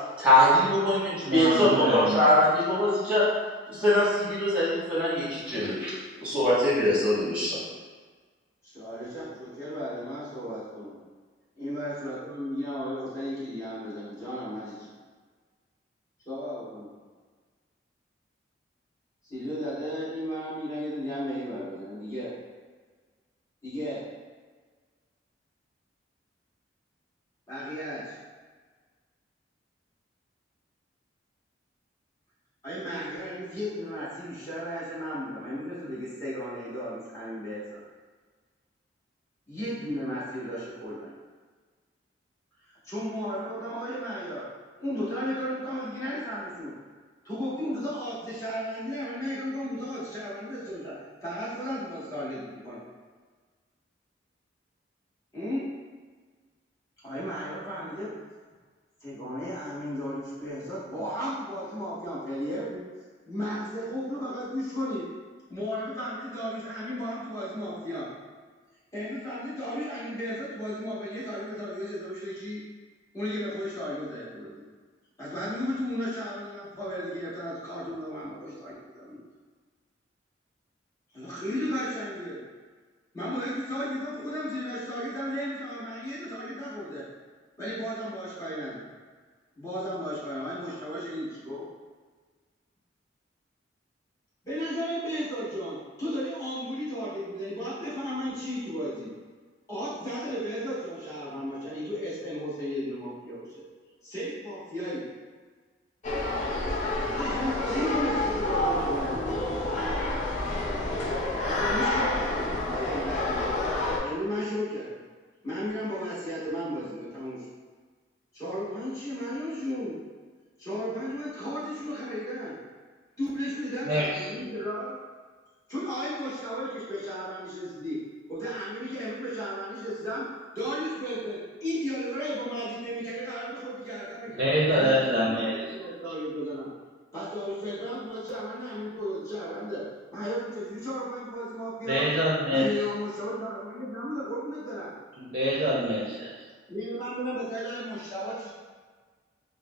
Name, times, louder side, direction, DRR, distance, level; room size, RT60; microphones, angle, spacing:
voice 1, 0.2-3.2 3.7-5.9 6.2-7.6, left 1 dB, 5° right, -11 dB, 1.3 m, -23 dB
voice 2, 1.3-2.3 123.9-124.1 124.4-124.5 134.4-135.5 141.8-142.7 145.2-146.3, equal, 40° right, -7 dB, 0.6 m, -25 dB
voice 3, 8.6-11.0 11.6-14.7 16.3-16.9 19.2-22.3 23.6-24.0 27.5-28.1 32.6-37.8 39.5-41.1 42.8-44.5 44.8-46.7 47.2-50.9 51.2-52.8 55.3-55.7 57.0-58.1 59.0-62.8 63.3-65.0 65.5-68.1 68.9-72.6 73.1-74.6 75.2-79.2 81.1-82.4 83.1-87.0 87.6-88.9 89.6-91.6 94.4-99.1 99.7-103.6 104.0-105.0 107.1-109.4 111.4-113.6 114.0-115.0 115.4-117.4 118.3-120.0 120.6-122.6 123.2-125.0 125.7-128.0 128.3-130.3 130.5-136.7 137.1-139.8 140.1-142.1 142.5-144.9 146.7-148.5, equal, 20° left, -11 dB, 1.2 m, -34 dB
sound 1, 106.0-114.0, left 2 dB, 40° left, 0.5 m, -28 dB
4.9 x 2.0 x 2.3 m, 1.5 s
head